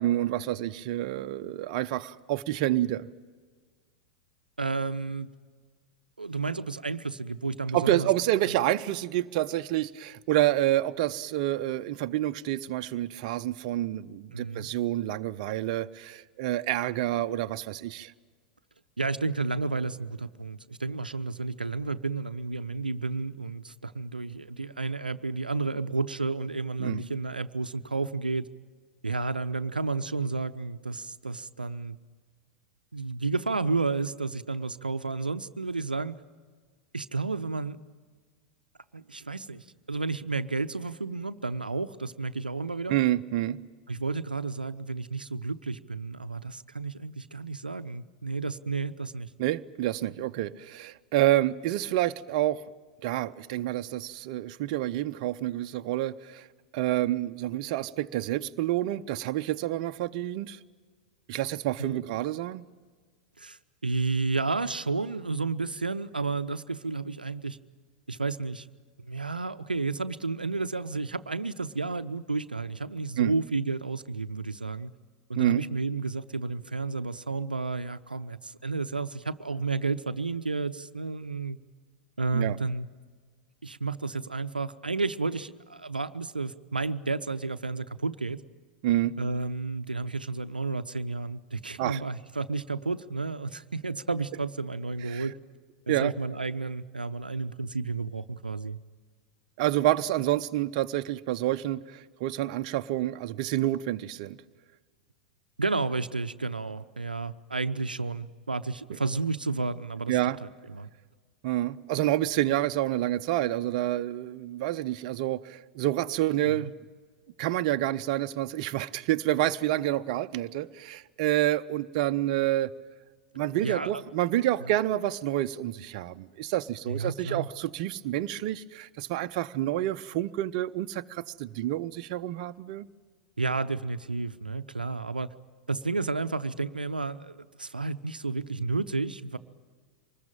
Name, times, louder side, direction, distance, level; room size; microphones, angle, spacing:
voice 1, 0.0-3.1 7.7-18.1 26.8-27.0 42.9-43.6 49.4-52.6 53.0-56.5 56.7-60.6 61.3-62.6 73.2-73.3 75.4-75.6 82.3-82.6 88.8-89.1 91.8-92.0 95.1-95.3 95.9-96.1 99.6-104.4 108.9-109.0 110.1-110.4 111.4-116.7 117.4-122.7 123.4-132.9, right 14 dB, 50° right, 0.7 m, -28 dB
voice 2, 4.6-5.3 6.2-8.1 8.4-8.6 14.3-14.7 19.0-28.5 29.0-32.0 32.9-36.2 36.9-37.8 38.9-43.0 43.9-49.3 61.8-62.0 63.4-67.6 68.1-68.7 69.0-74.9 75.3-81.6 82.2-82.9 83.6-88.4 89.2-95.4 95.9-98.8 105.6-110.9 116.4-116.7 123.6-124.0 126.9-127.5 133.4-135.3 135.7-139.4, right 3 dB, 85° right, 0.7 m, -31 dB
24.5 x 20.5 x 9.0 m
figure-of-eight pair, 95°, 5 cm